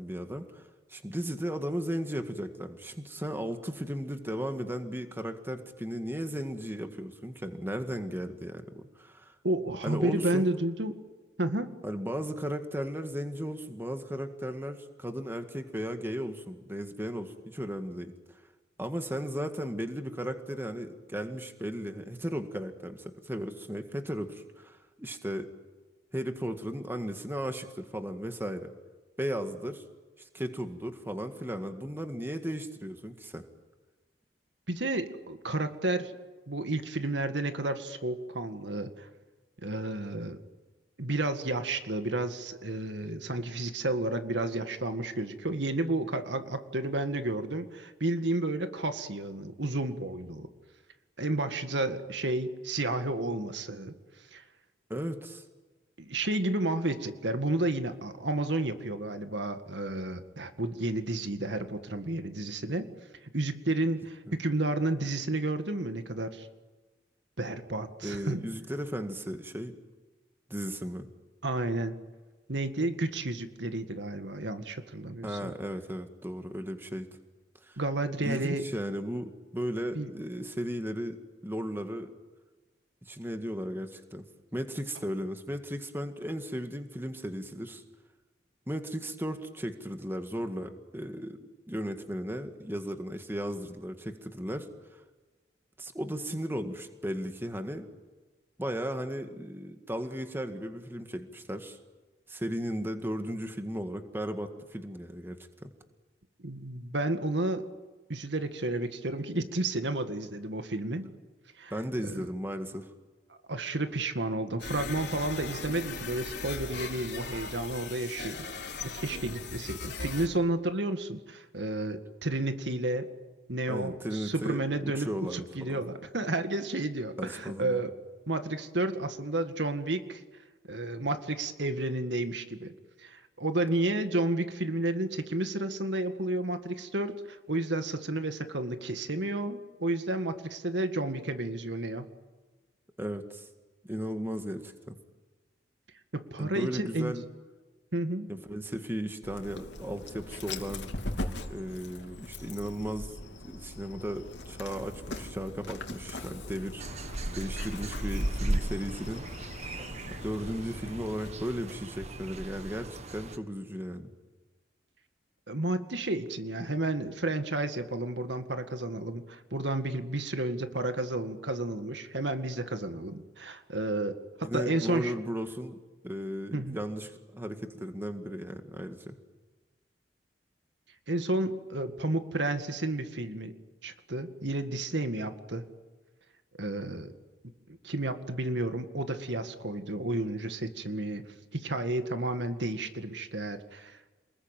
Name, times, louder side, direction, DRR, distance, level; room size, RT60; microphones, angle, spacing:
voice 1, 0.0-9.4 9.8-10.5 11.8-18.4 18.8-25.5 26.1-28.7 29.2-29.8 30.2-33.5 54.9-55.4 64.3-64.4 68.0-69.8 70.5-71.1 75.2-77.1 77.6-77.8 78.2-81.2 81.4-82.2 83.1-84.2 84.5-87.8 88.7-91.4 91.7-94.7 94.9-95.0 95.8-97.9 98.6-101.8 102.3-105.7 111.7-112.9 123.7-125.8 127.2-127.8 143.0-143.5 143.8-145.0 146.4-147.2 148.3-150.9 151.5-159.2 160.2-164.1 174.4-175.8 176.0-179.2, equal, 10° right, 7 dB, 1.9 m, -36 dB
voice 2, 9.4-10.9 11.4-11.7 34.7-36.1 36.5-39.1 39.6-40.4 41.0-50.5 51.2-53.9 54.3-54.4 56.0-62.9 63.3-66.5 67.4-68.4 71.4-71.9 72.5-75.5 77.8-78.7 79.9-80.1 106.4-107.7 108.1-111.1 111.6-111.7 112.0-112.2 113.5-118.4 118.8-123.1 123.5-127.9 128.3-130.2 130.7-132.7 133.0-142.1 146.1-147.1 147.9-148.3 165.5-175.1 176.5-176.8 181.1-183.5 183.8-185.6 186.6-187.1 187.8-191.3 191.5-194.0, right 2 dB, 85° right, 8 dB, 2.0 m, -31 dB
sound 1, 114.6-120.3, left 4 dB, 70° left, 4.3 m, -39 dB
Dog, 149.2-161.3, left 2 dB, 90° left, 2.9 m, -41 dB
sound 2, 156.8-163.4, right 1 dB, 40° right, 1.4 m, -36 dB
29.0 x 21.0 x 9.2 m, 1.3 s
head